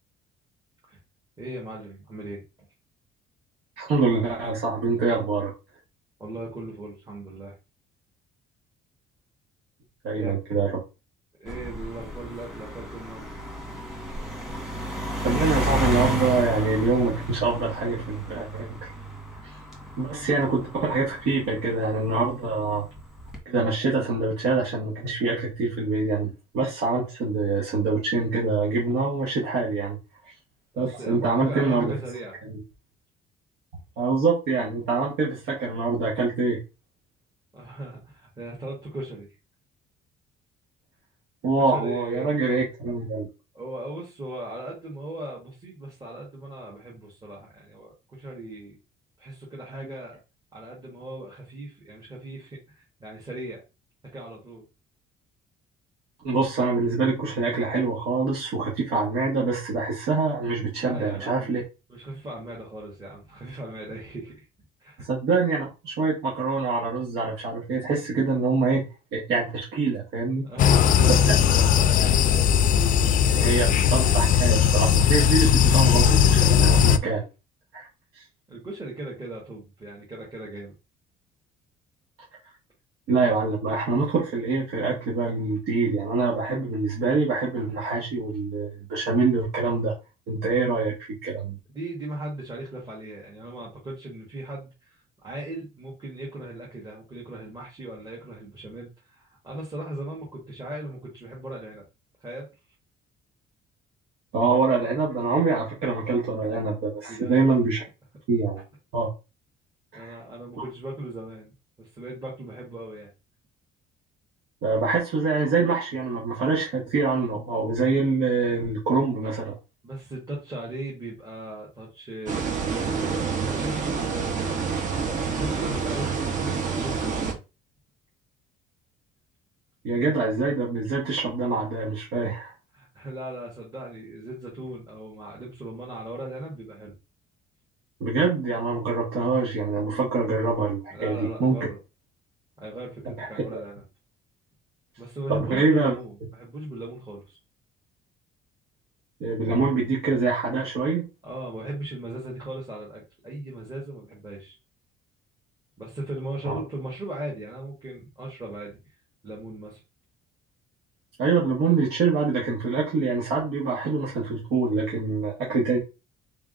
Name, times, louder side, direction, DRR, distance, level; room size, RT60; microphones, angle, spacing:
voice 1, 1.4-2.4 6.2-7.5 10.1-10.4 11.4-13.3 30.7-32.4 37.5-39.3 41.6-42.6 43.5-48.8 49.2-50.2 50.5-53.6 54.1-54.6 60.8-61.6 61.9-64.4 64.8-65.1 70.4-72.1 72.9-73.1 78.5-80.7 91.7-101.8 102.2-102.5 107.1-107.4 109.9-113.1 119.8-127.4 132.7-136.9 140.9-141.8 142.6-143.8 145.0-147.4 151.2-154.5 155.8-158.9 159.2-159.8, right 1 dB, 25° right, -5 dB, 1.5 m, -38 dB
voice 2, 3.8-5.5 10.0-10.8 15.2-18.9 19.4-19.5 20.0-22.8 23.4-30.0 30.8-31.9 32.4-32.6 34.0-36.6 41.4-43.3 49.8-49.9 56.2-61.6 65.1-68.8 69.1-70.4 71.0-71.2 73.3-77.2 77.7-77.9 83.1-89.9 90.3-90.9 91.2-91.6 104.3-107.8 108.3-108.6 108.9-109.1 109.9-110.1 114.6-119.6 129.8-132.5 138.0-141.6 143.0-143.6 145.3-145.9 149.2-151.0 156.4-156.6 161.2-165.8, right 4 dB, 80° right, -5 dB, 1.4 m, -25 dB
sound 1, 11.5-22.2 23.0-23.4, right 1 dB, 5° right, 1.4 m, -32 dB
sound 2, 70.6-77.0, left 8 dB, 50° left, 0.4 m, -18 dB
sound 3, 122.3-127.3, right 5 dB, 50° right, 1.0 m, -28 dB
3.7 x 3.6 x 2.5 m, 0.28 s
cardioid pair, 110°, 17 cm